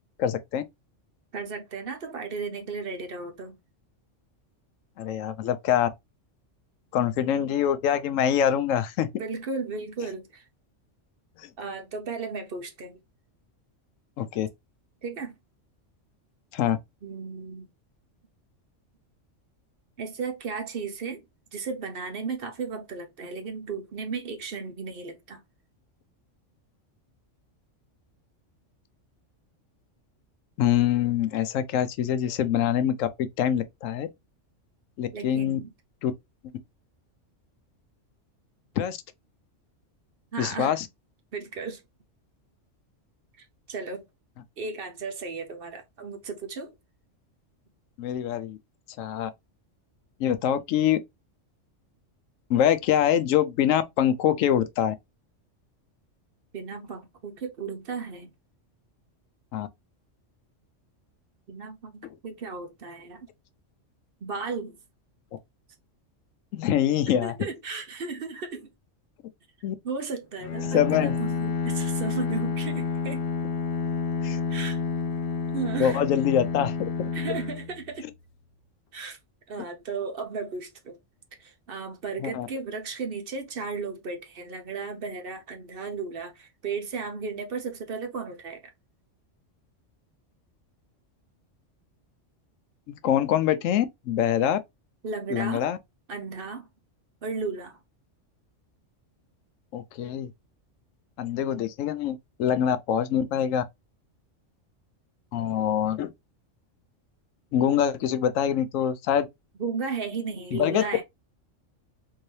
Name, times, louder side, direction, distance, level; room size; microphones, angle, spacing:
voice 1, 0.2-0.6 5.0-5.9 6.9-9.1 11.4-11.5 14.2-14.5 16.5-16.8 30.6-33.1 33.4-34.1 35.0-35.6 36.0-36.1 38.8-39.0 40.4-40.9 48.0-48.6 49.0-49.3 50.2-51.0 52.5-54.9 59.5-59.7 66.5-67.3 69.6-69.7 70.7-71.1 74.2-74.4 75.8-76.7 82.2-82.5 93.0-94.6 95.3-95.8 99.7-100.3 101.2-103.6 105.3-106.1 107.5-109.3 110.5-110.8, left 10 dB, 85° left, 0.9 m, -24 dB
voice 2, 1.3-3.6 9.2-10.4 11.6-13.0 15.0-15.3 17.0-17.7 20.0-21.2 21.5-25.4 35.1-35.7 40.3-40.8 41.3-41.8 43.4-44.0 44.6-46.7 56.5-58.3 61.5-63.3 64.2-64.8 67.2-68.7 69.8-73.2 74.5-74.8 75.5-76.0 77.1-78.1 78.9-79.2 79.5-81.0 81.4-88.6 95.0-95.7 96.1-96.7 97.2-97.8 109.6-111.0, right 4 dB, 55° right, 0.8 m, -35 dB
Bowed string instrument, 70.4-78.4, left 5 dB, 60° left, 0.7 m, -29 dB
3.8 x 2.7 x 3.1 m
omnidirectional pair, 1.3 m